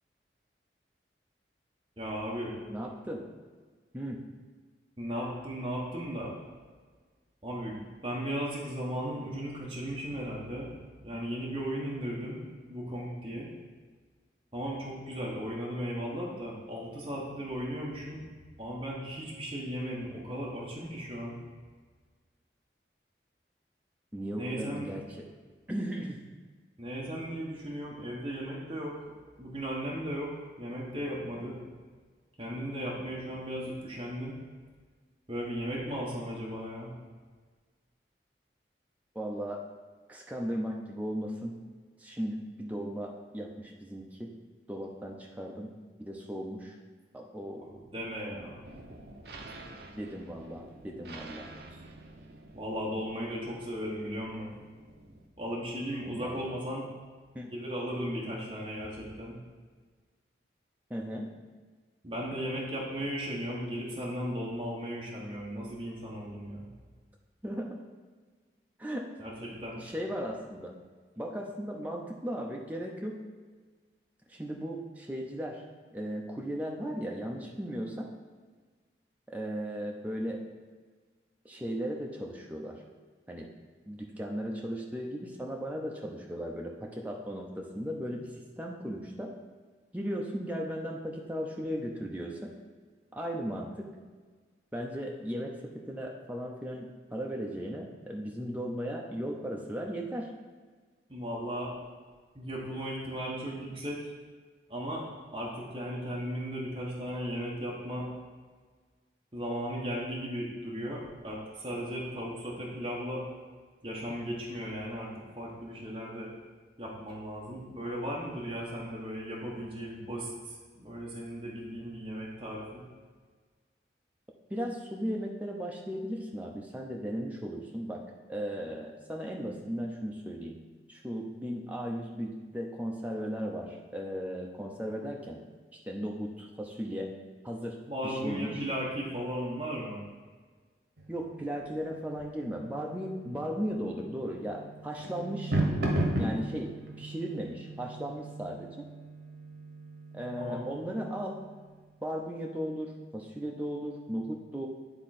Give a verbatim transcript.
Ya abi, Ne yaptın? Hı. ne yaptım ne yaptım da abi, ben birazcık zamanın ucunu kaçırmışım herhalde. Yani yeni bir oyun indirdim, Wukong diye. Tamam, çok güzel oynadım eyvallah da altı saattir oynuyormuşum. Ama ben hiçbir şey yemedim. O kadar açım ki şu an. Niye o Ne kadar yesem, gerçi? ne yesem diye düşünüyorum. Evde yemek de yok. Bugün annem de yok. Yemek de yapmadı. Kendim de yapmaya şu an birazcık üşendim. Böyle bir yemek mi alsam acaba ya? Valla kıskandırmak gibi olmasın. Şimdi bir dolma yapmış bizimki. Dolaptan çıkardım. Bir de soğumuş. O Deme ya. dedim valla. Dedim valla. Vallahi dolmayı da çok severim, biliyor musun? Vallahi bir şey diyeyim mi? Uzak olmasan Hı gelir alırdım birkaç tane gerçekten. hı. Hı. Ben de yemek yapmaya üşeniyorum. Gelip senden dolma almaya üşeniyorum. Nasıl bir insan oldum ya? Gerçekten. Şey var aslında. Bak aslında mantıklı abi. Gerek yok. Şimdi bu şeyciler, e, kuryeler var ya yanlış bilmiyorsam e, böyle şeylere de çalışıyorlar. Hani dükkanlara çalıştığı gibi sana bana da çalışıyorlar böyle paket atma noktasında. Böyle bir sistem kurmuşlar. Giriyorsun gel benden paketi al şuraya götür diyorsun. Aynı mantık. Bence yemek sepetine falan filan para vereceğine e, bizim de olmaya yol parası ver yeter. Vallahi yapılma ihtimali çok yüksek. Ama artık yani kendimin de birkaç tane yemek yapma zamanı geldi gibi duruyor. Artık sadece tavuk sote pilavla yaşam geçmiyor yani, artık farklı bir şeyler de yapmam lazım. Böyle var mıdır ya sende böyle yapabileceğin basit, böyle senin de bildiğin bir yemek tarifi? Biraz sulu yemeklere başlayabilirsin abi. Sen de denemiş olursun. Bak, eee, sana en basitinden şunu söyleyeyim. Şu bin A yüz birde konserveler var. Eee konserve derken işte nohut, fasulye hazır Barbunya pişirilmiş. pilaki falan var mı? Yok plakilere falan girme. Barbunya, barbunya da olur doğru. Ya haşlanmış yani şey pişirilmemiş. Haşlanmış sadece. Eee, Tamam. onları al. Barbunya da olur, fasulye de olur, nohut da olur.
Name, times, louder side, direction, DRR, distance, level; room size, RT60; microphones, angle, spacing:
voice 1, 2.0-2.6 5.0-6.3 7.4-10.7 11.0-12.4 12.7-13.5 14.5-18.2 18.6-21.4 24.4-24.9 26.8-29.0 29.4-31.6 32.4-34.4 35.3-36.9 47.9-48.6 52.5-54.5 55.4-56.9 57.5-59.4 62.0-66.7 69.2-69.8 101.1-101.9 102.3-104.0 104.7-105.0 105.3-108.1 109.3-113.2 113.8-116.3 116.8-122.8 137.9-140.0 150.4-150.6, equal, 30° right, -4 dB, 1.2 m, -36 dB
voice 2, 2.7-3.2 3.9-4.2 24.1-25.0 25.7-26.2 39.1-39.6 40.1-41.6 42.0-44.3 44.7-45.7 46.0-46.8 47.1-47.8 49.9-51.5 56.1-56.6 57.3-57.5 60.9-61.3 67.4-67.8 68.8-69.1 69.8-70.7 71.2-73.2 74.3-75.6 75.9-78.1 79.3-80.4 81.4-82.8 83.3-83.5 83.9-88.3 88.6-89.3 89.9-92.5 93.1-93.9 94.7-100.3 124.5-128.0 128.3-130.6 130.9-135.4 135.9-137.1 137.4-137.8 138.0-138.6 141.1-145.6 146.2-146.7 147.0-148.8 150.1-151.4 152.0-154.7, equal, 10° right, 0 dB, 0.7 m, -36 dB
sound 1, 48.6-55.3, right 2 dB, 60° right, 0.7 m, -49 dB
sound 2, 141.0-151.8, right 1 dB, 80° right, 1.1 m, -36 dB
9.9 x 3.7 x 4.3 m, 1.5 s
head